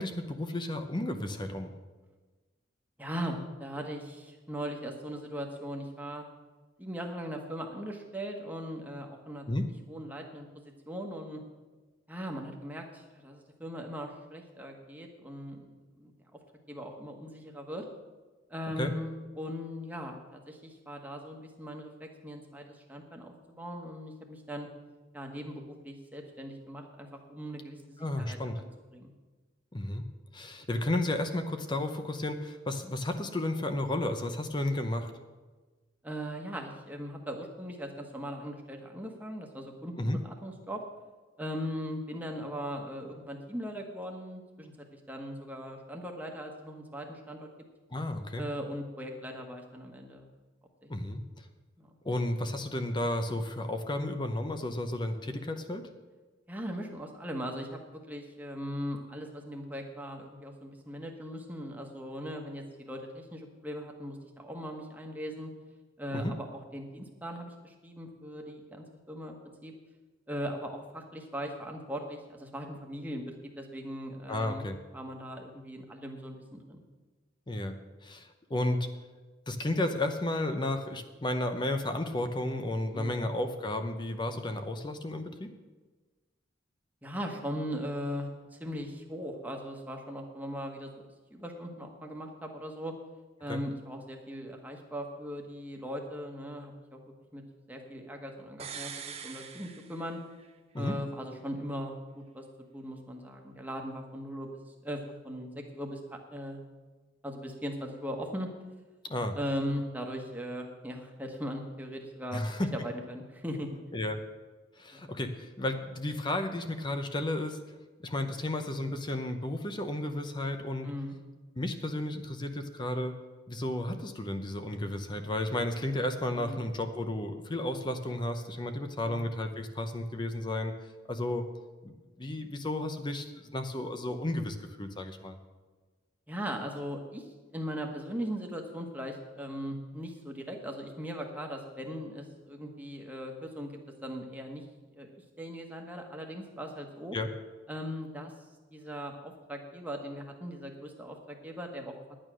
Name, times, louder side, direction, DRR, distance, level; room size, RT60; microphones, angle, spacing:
voice 1, 0.0-1.7 9.5-9.7 18.8-18.9 28.0-28.6 29.7-30.0 30.3-35.1 40.0-40.2 47.9-48.4 50.9-51.2 52.0-55.9 66.1-66.4 74.3-74.8 77.5-77.8 78.0-78.9 79.5-85.5 93.5-93.6 100.7-101.0 109.0-109.4 112.3-112.7 113.9-114.2 114.8-117.6 118.0-120.9 121.6-123.2 123.5-130.7 131.1-131.5 131.8-135.4 147.1-147.3, left 1 dB, 25° left, 7 dB, 0.7 m, -33 dB
voice 2, 3.0-6.2 6.8-11.4 12.1-15.7 16.0-16.1 16.7-17.8 18.5-24.7 25.1-29.1 36.0-40.8 41.4-47.5 48.4-50.3 50.8-50.9 51.8-52.0 56.5-65.5 66.0-69.7 70.3-74.6 74.9-76.8 82.9-83.3 87.0-90.9 91.3-92.9 93.4-97.0 97.3-97.4 97.7-100.2 100.8-102.4 102.7-104.5 104.8-106.6 107.2-108.5 109.4-112.4 112.7-113.8 114.9-115.0 120.8-121.2 126.4-126.7 128.9-129.3 136.3-144.6 144.9-145.1 145.4-147.2 147.7-148.3 148.7-152.2, equal, 10° right, 2 dB, 1.4 m, -39 dB
sound 1, 98.6-100.5 100.8-100.9, right 7 dB, 35° right, 0.9 m, -43 dB
11.0 x 8.9 x 6.2 m, 1.3 s
head